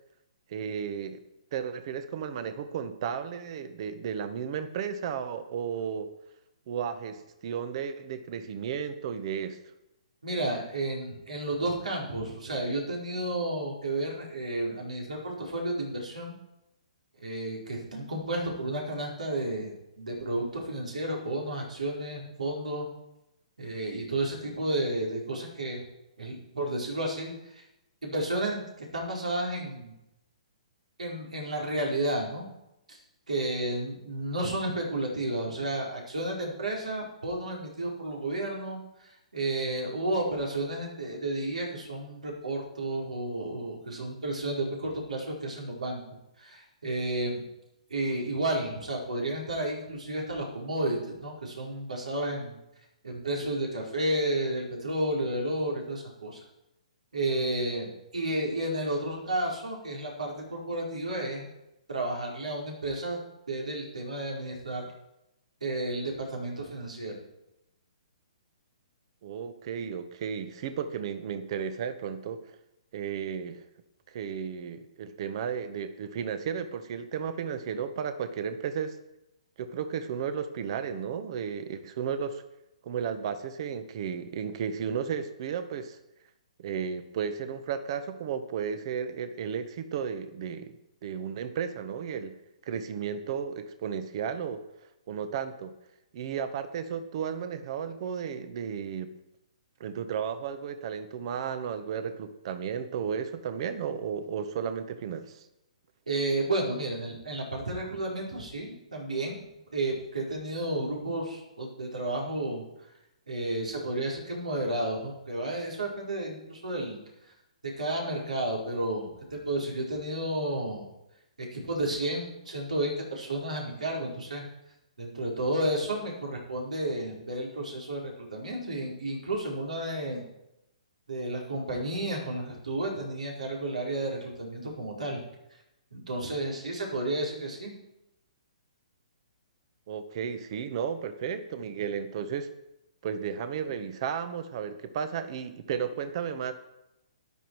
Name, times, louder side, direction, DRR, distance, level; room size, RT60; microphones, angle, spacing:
voice 1, 0.5-1.2 1.5-6.1 6.7-9.6 69.2-72.5 72.9-73.6 74.1-79.0 79.6-82.4 82.8-86.0 86.6-90.7 91.0-92.4 92.6-94.6 95.1-95.7 96.1-99.1 99.8-105.4 139.9-142.5 143.0-146.5, right 7 dB, 50° right, 11 dB, 1.3 m, -34 dB
voice 2, 10.2-16.3 17.2-22.8 23.6-25.8 26.2-27.6 28.0-29.9 31.0-32.5 32.9-33.0 33.3-46.0 46.4-47.4 47.9-52.5 53.0-56.4 57.1-61.5 61.9-63.2 63.5-64.9 65.6-67.1 106.1-109.4 109.7-112.6 113.3-117.0 117.8-120.9 121.4-124.5 125.0-130.2 131.1-135.2 135.9-137.7, right 1 dB, 85° right, -1 dB, 4.6 m, -32 dB
13.0 x 10.5 x 4.7 m, 0.89 s
hypercardioid pair, 135°, 4 cm